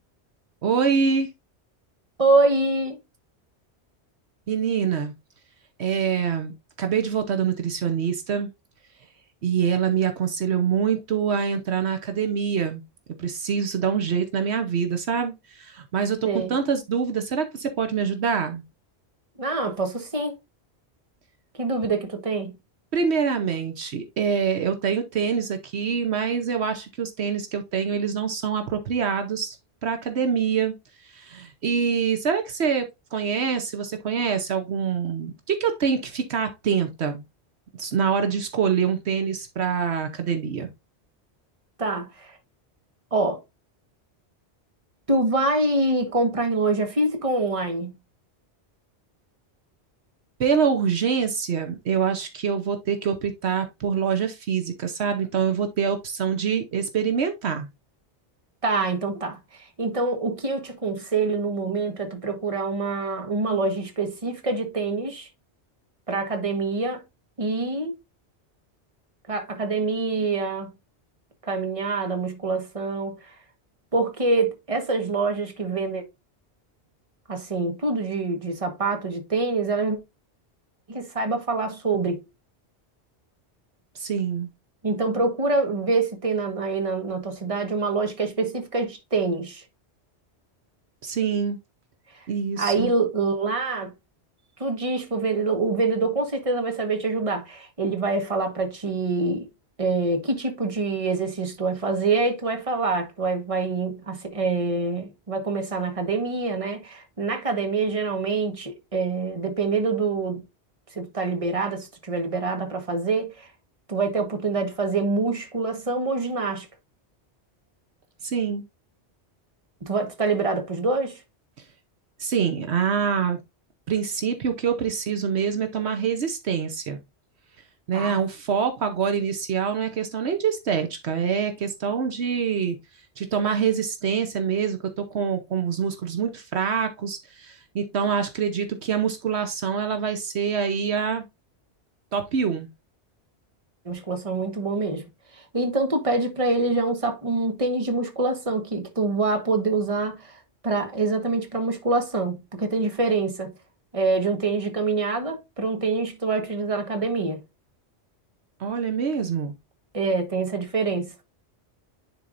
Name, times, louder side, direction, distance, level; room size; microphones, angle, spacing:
voice 1, 0.6-1.3 4.5-5.1 5.8-8.5 9.4-12.8 13.2-18.6 22.9-29.6 29.8-30.7 31.0-37.2 37.8-40.7 50.4-57.7 83.9-84.5 91.0-91.6 92.3-92.9 118.2-118.6 122.2-123.4 123.9-127.0 127.9-132.8 133.2-141.2 142.1-142.7 158.6-159.5, right 7 dB, 70° right, 1.1 m, -25 dB
voice 2, 2.2-3.0 16.2-16.5 19.4-20.3 21.6-22.6 41.8-42.3 43.1-43.4 45.1-48.0 58.6-65.3 66.1-67.0 67.4-67.9 69.3-70.7 71.5-73.2 73.9-76.0 77.3-80.0 80.9-82.2 84.8-89.6 92.6-93.9 94.6-99.5 99.8-110.4 110.9-113.5 113.9-116.7 119.8-121.2 127.9-128.2 143.8-145.0 145.3-153.5 153.9-157.4 159.9-161.1, right 3 dB, 30° right, 1.4 m, -25 dB
10.0 x 4.5 x 2.5 m
omnidirectional pair, 1.2 m